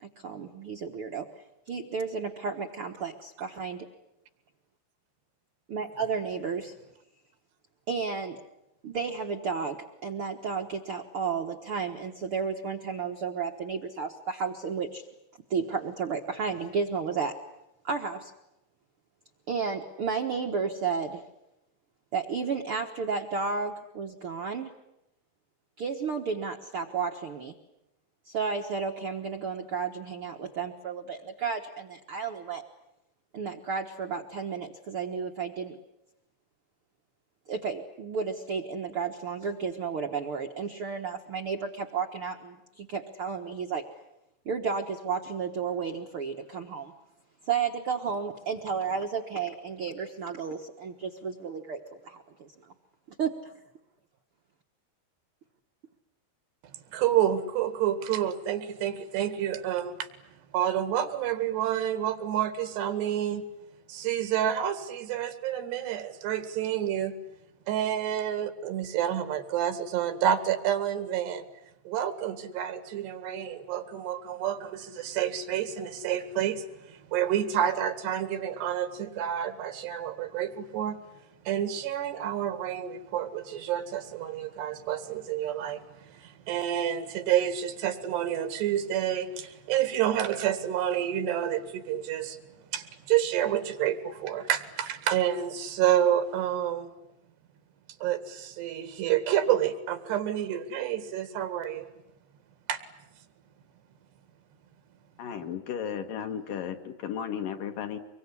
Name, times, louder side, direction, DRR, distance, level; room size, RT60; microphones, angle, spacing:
voice 1, 0.0-1.3 1.7-3.9 5.7-6.7 7.9-8.4 8.8-15.0 15.5-17.4 17.8-18.3 19.5-21.2 22.1-24.7 25.8-27.5 28.3-32.6 33.3-35.7 37.5-43.8 44.4-46.9 47.4-52.5 53.2-53.5, right 5 dB, 70° right, 3 dB, 1.3 m, -32 dB
voice 2, 56.9-60.1 60.5-63.4 63.9-67.2 67.7-71.4 71.9-81.0 81.5-92.4 92.7-96.9 98.0-101.9 102.7-102.8, right 10 dB, 90° right, 9 dB, 4.1 m, -29 dB
voice 3, 105.2-108.0, left 8 dB, 65° left, 6 dB, 2.7 m, -34 dB
24.5 x 23.0 x 9.9 m, 0.89 s
omnidirectional pair, 4.7 m